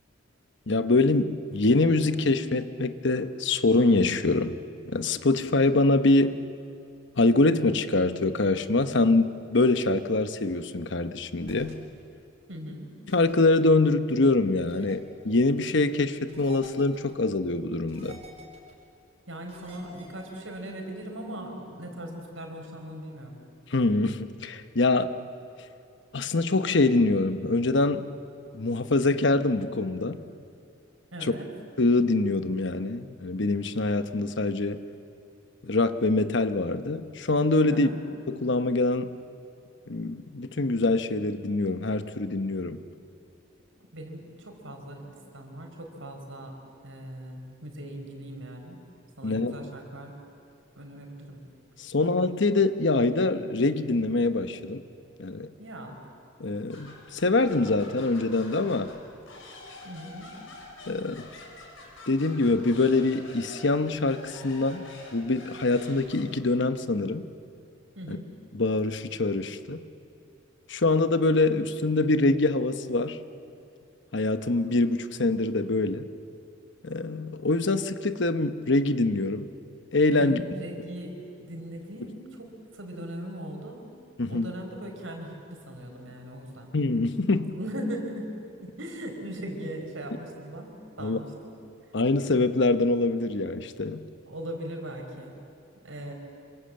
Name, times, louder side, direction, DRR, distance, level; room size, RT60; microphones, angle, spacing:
voice 1, 0.7-4.6 4.8-6.4 7.2-11.8 13.1-18.2 23.7-25.2 26.1-28.1 28.5-30.2 31.2-31.3 31.8-34.8 35.6-37.9 38.3-39.2 39.9-42.8 49.2-49.5 51.8-54.8 55.2-55.5 56.4-58.9 60.9-61.3 62.1-67.3 68.1-68.2 68.5-69.8 70.7-73.2 74.1-76.1 76.8-79.5 79.9-80.4 84.2-84.5 86.7-87.5 91.0-91.2 91.9-94.1, left 2 dB, 65° left, 10 dB, 1.0 m, -24 dB
sound 1, 11.5-11.7 13.1-13.3 14.7-15.0 16.3-17.1 17.9-18.7 19.5-20.7, right 1 dB, 30° right, 4.5 m, -49 dB
voice 2, 12.5-12.9 19.3-23.4 31.1-31.5 37.7-38.0 43.9-46.6 46.8-48.8 49.2-50.1 50.8-51.4 55.6-56.0 59.8-60.3 68.0-68.3 80.2-83.8 84.3-85.3 85.7-86.7 87.5-88.3 88.6-91.5 94.3-95.3 95.8-96.1, right 1 dB, 85° right, 2 dB, 4.8 m, -39 dB
sound 2, 56.7-66.2, left 2 dB, 90° left, 5.7 m, -47 dB
26.5 x 25.0 x 7.7 m, 2.6 s
head